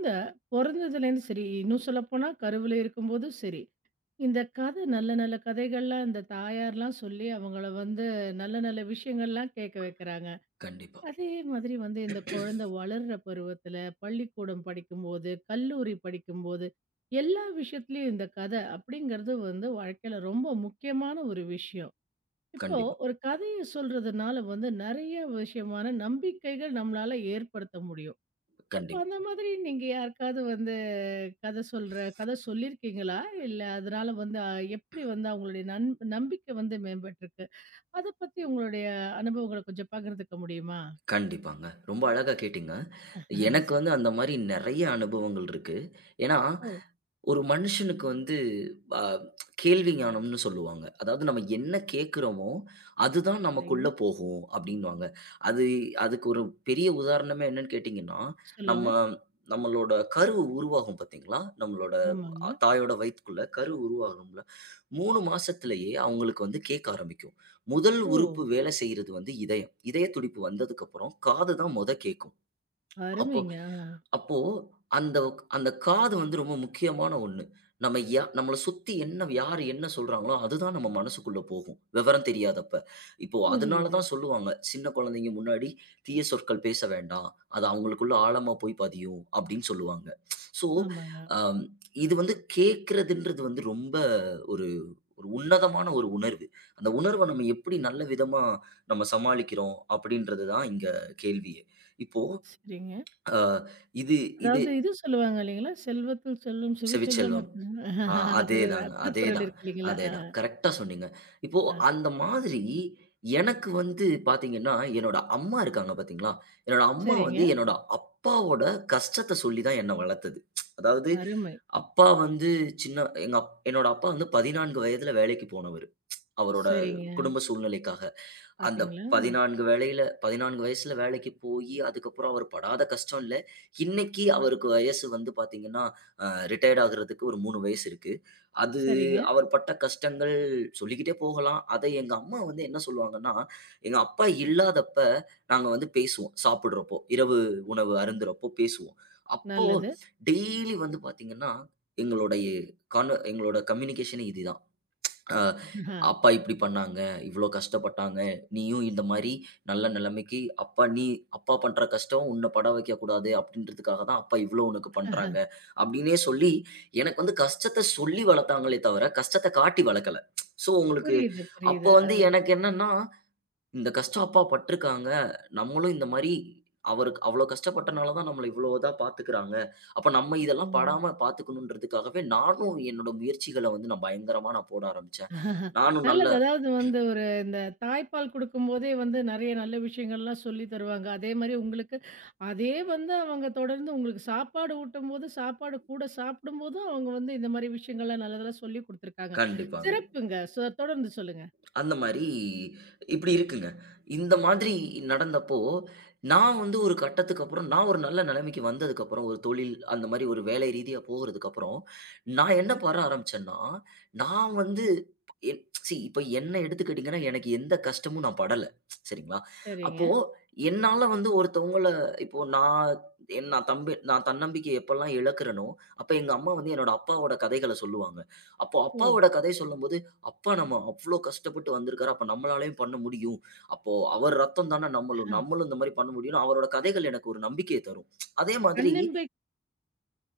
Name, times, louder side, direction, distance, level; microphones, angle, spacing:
voice 1, 0.0-3.7 4.2-10.4 11.0-16.7 17.1-21.9 22.7-28.1 28.9-41.0 43.1-43.6 46.6-46.8 53.6-53.9 58.4-58.9 62.0-62.6 68.1-68.4 73.0-74.0 83.5-84.0 90.8-91.3 102.4-103.0 104.4-110.3 111.7-111.8 117.1-117.5 121.1-121.6 126.5-127.3 128.6-129.4 138.9-139.3 149.4-149.9 155.7-156.1 165.0-165.4 171.0-172.3 180.6-181.0 185.3-185.7 186.0-201.5 204.8-204.9 212.5-212.8 219.7-220.1 228.9-229.2 235.1-235.4 238.8-239.3, right 3 dB, 45° right, 0.6 m, -32 dB
voice 2, 12.1-12.5 22.6-22.8 28.7-29.0 41.1-45.9 46.2-46.8 47.3-49.3 49.6-58.3 58.7-59.2 59.5-67.3 67.7-72.3 73.1-73.5 74.1-77.5 77.8-96.5 96.8-101.6 102.1-102.4 103.3-104.7 106.9-107.5 108.1-109.5 109.8-112.9 113.2-120.4 120.8-121.3 121.7-125.9 126.4-138.2 138.5-148.9 149.3-149.8 150.3-151.7 152.0-154.6 155.0-161.2 161.5-165.5 165.8-170.2 170.6-171.2 171.6-173.2 173.7-176.5 176.8-185.3 185.8-186.4 199.3-199.9 201.8-213.8 214.1-215.0 215.4-218.7 219.1-233.4 233.7-238.0 238.4-239.1, right 2 dB, 60° right, 2.2 m, -28 dB
head